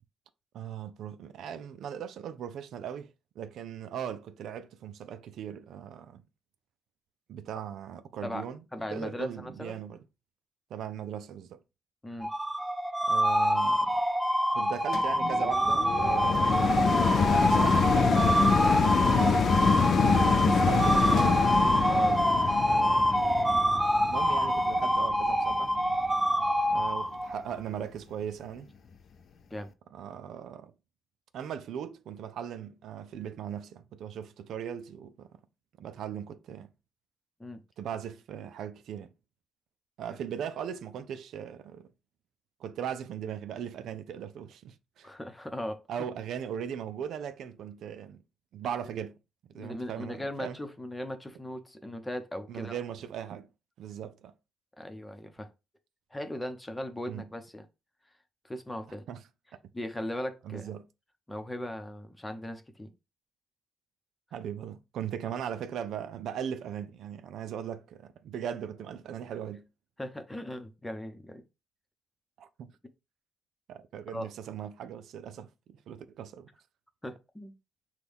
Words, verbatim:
آه برو... آه ما نقدرش نقول بروفيشنال قوي، لكن اه كنت لعبت في مسابقات كتير، آه بتاع تبع أكورديون، تبع تقدر المدرسة تقول مثلا. بيانو برضه. تبع المدرسة بالظبط. امم. آه كنت دخلت يعني كذا واحدة، آه يعني مثلا آه المهم يعني كنت دخلت اه كذا مسابقة، آه وحققنا مراكز كويسة يعني. جامد. آه أما الفلوت كنت بتعلم آه في البيت مع نفسي، يعني كنت بشوف توتوريالز وبتعلم. كنت امم. كنت بعزف آه، حاجات كتير يعني. آه في البداية خالص ما كنتش آه، كنت بعزف من دماغي، بألف أغاني تقدر تقول. اه. أو أغاني أوريدي موجودة، لكن كنت آه، بعرف أجيبها زي ما من أنت من من فاهم غير ما فاهم تشوف من غير ما تشوف نوت نوتات او من كده. غير ما أشوف أي حاجة بالظبط. آه. ايوه ايوه فاهم. حلو، ده انت شغال بودنك أمم. بس يعني تسمع وتات. دي خلي بالك بالظبط. موهبة مش عند ناس كتير. حبيبي والله، كنت كمان على فكرة ب- بألف أغاني، يعني أنا عايز أقول لك آه، بجد كنت مألف أغاني حلوة أوي. جميل جميل. كان خلاص. نفسي أسمعها في حاجة، بس للأسف الفلوت اتكسر.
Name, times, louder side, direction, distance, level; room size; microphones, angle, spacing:
voice 1, 0.5-3.1 3.4-6.2 7.3-8.6 8.9-10.0 10.7-11.6 13.1-14.0 14.5-16.7 17.3-19.5 20.1-21.4 22.6-23.2 24.1-25.7 26.7-28.7 29.9-30.7 31.3-35.4 35.8-36.7 37.8-39.1 40.0-41.9 42.6-45.1 45.9-48.2 48.5-49.2 49.5-50.6 52.5-53.5 53.8-54.3 57.1-57.2 59.1-59.2 60.4-60.9 64.3-69.7 72.4-72.7 73.7-76.5, right 9 dB, 75° right, 0.4 m, -39 dB
voice 2, 8.7-9.8 12.0-12.3 21.8-22.2 29.5-29.7 37.4-37.6 45.0-45.8 49.5-52.8 54.8-55.5 56.1-57.6 58.4-59.0 59.7-60.7 61.3-62.9 70.0-71.4 74.1-74.3 77.0-77.5, left 1 dB, 10° left, 0.8 m, -38 dB
sound 1, 12.2-27.5, equal, 10° right, 0.4 m, -26 dB
sound 2, 14.9-26.2 26.8-26.9, left 6 dB, 55° left, 0.5 m, -27 dB
6.0 x 2.3 x 3.5 m
cardioid pair, 90°, 0 cm